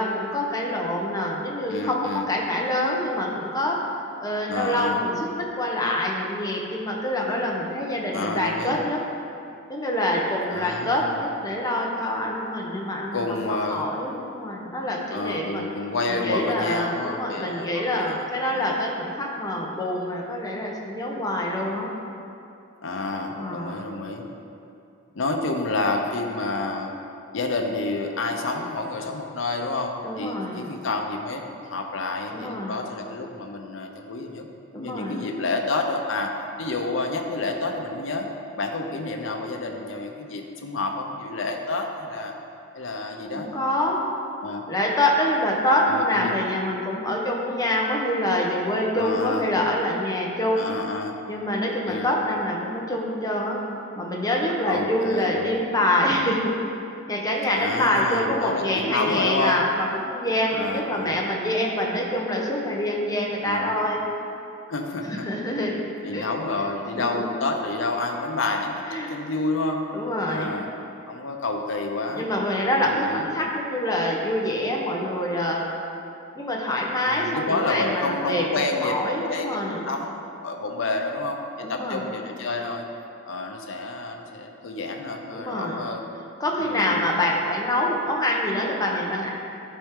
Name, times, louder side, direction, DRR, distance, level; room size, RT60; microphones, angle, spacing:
voice 1, 0.0-3.8 4.2-9.0 9.7-15.6 16.1-21.9 23.3-23.8 25.4-25.5 30.0-30.6 32.3-32.8 34.7-35.2 43.3-44.0 44.7-50.7 51.3-53.6 53.9-56.5 57.1-64.0 65.1-65.8 66.1-66.2 66.9-67.1 68.9-69.1 69.9-70.5 72.1-75.7 76.3-79.8 81.6-82.1 85.3-85.8 86.4-89.3, left 1 dB, 20° left, -1 dB, 0.9 m, -26 dB
voice 2, 1.7-2.3 4.5-5.0 8.1-8.8 10.5-11.1 13.1-13.9 15.1-18.2 18.5-18.7 22.8-24.2 25.1-26.9 27.3-34.5 34.7-36.3 36.6-38.3 38.6-42.3 42.7-43.5 44.4-44.6 45.9-46.3 48.9-49.4 50.5-51.1 51.9-52.1 54.7-55.6 57.5-59.6 60.5-61.2 63.4-63.7 64.7-65.3 66.0-69.8 70.2-70.7 71.1-72.3 72.8-73.3 77.0-78.9 79.2-82.8 83.3-86.0 86.6-87.1, left 3 dB, 70° left, 3 dB, 0.7 m, -29 dB
12.0 x 4.5 x 3.7 m, 2.6 s
head